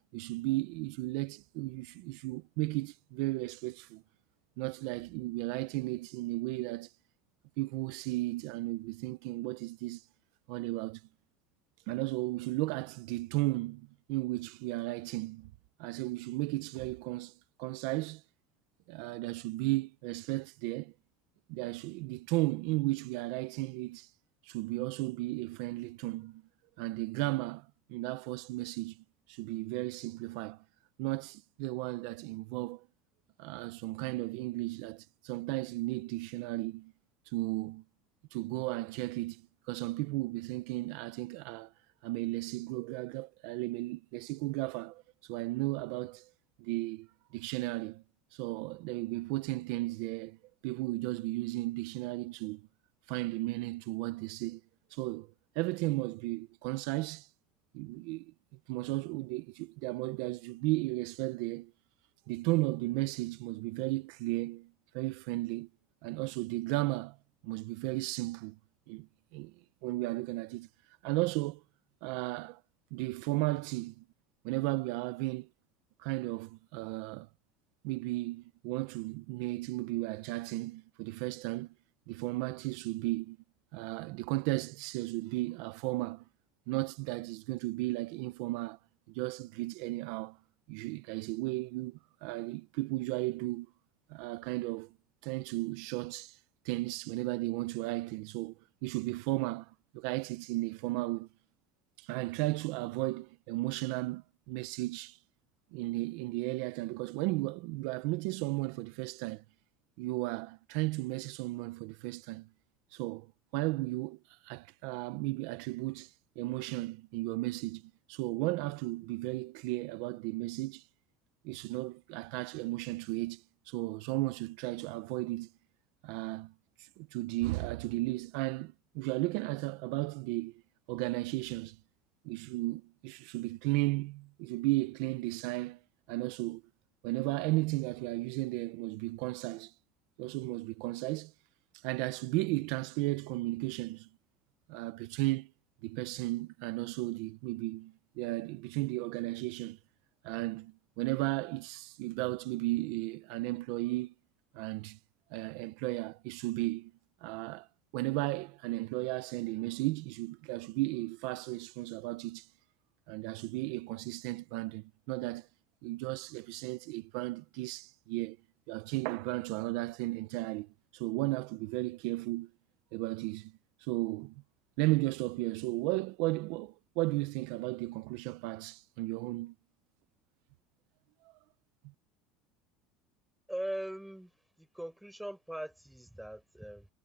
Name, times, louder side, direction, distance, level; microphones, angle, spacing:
voice 1, 0.1-4.0 4.6-6.9 7.6-10.0 10.5-11.0 11.9-15.5 15.8-18.2 18.9-20.9 21.5-24.1 24.4-26.4 26.8-30.6 31.0-32.9 33.4-36.9 37.3-37.8 38.3-39.4 39.7-41.7 42.0-46.3 46.6-48.0 48.3-50.4 50.6-52.7 53.1-54.6 54.9-57.3 57.7-58.3 58.7-61.7 62.3-65.7 66.0-67.2 67.4-68.6 68.9-69.1 69.3-69.5 69.8-70.7 71.0-71.6 72.0-72.6 72.9-74.0 74.4-75.5 76.0-77.3 77.8-81.7 82.1-83.4 83.7-86.2 86.7-88.8 89.1-90.4 90.7-93.7 94.1-94.9 95.2-96.4 96.6-98.5 98.8-101.3 102.0-105.2 105.7-109.4 110.0-112.5 112.9-113.3 113.5-120.9 121.4-125.5 126.0-126.5 126.8-130.6 130.9-131.8 132.2-135.8 136.1-136.6 137.0-139.7 140.2-141.3 141.7-144.1 144.7-145.5 145.8-149.8 150.2-154.1 154.5-155.0 155.3-156.9 157.2-157.7 157.9-162.5 163.1-165.5 165.8-168.4 168.7-172.5 172.9-173.5 173.8-174.4 174.8-179.5, right 20 dB, 70° right, 0.8 m, -35 dB
voice 2, 183.5-186.9, right 1 dB, ahead, 5.9 m, -41 dB
cardioid pair, 150°, 0 cm